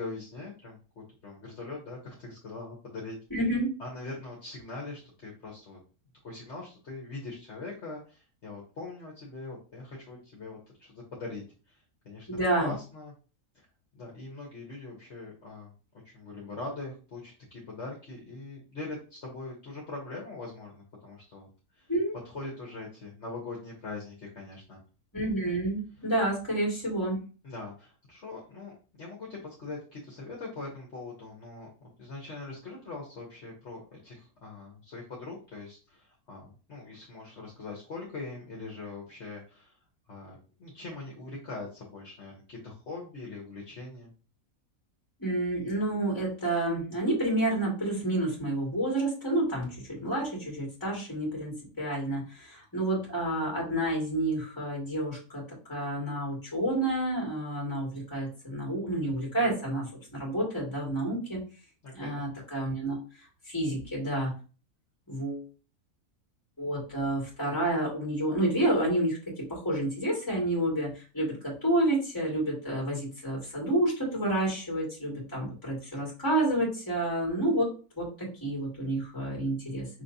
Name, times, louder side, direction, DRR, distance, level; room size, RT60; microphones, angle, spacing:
voice 1, 0.0-3.2 3.8-5.8 6.2-12.3 12.6-13.1 13.9-15.7 16.1-21.5 21.8-21.9 22.2-24.8 27.4-39.7 40.1-44.1 61.8-62.3, left 3 dB, 50° left, -3 dB, 1.2 m, -42 dB
voice 2, 3.3-3.7 12.3-12.7 21.9-22.2 25.1-27.2 45.2-55.4 55.7-61.4 61.9-63.0 63.5-64.3 65.1-65.4 66.6-77.7 78.0-79.9, right 1 dB, 15° left, -3 dB, 2.0 m, -29 dB
5.4 x 3.2 x 2.6 m, 0.36 s
omnidirectional pair, 1.6 m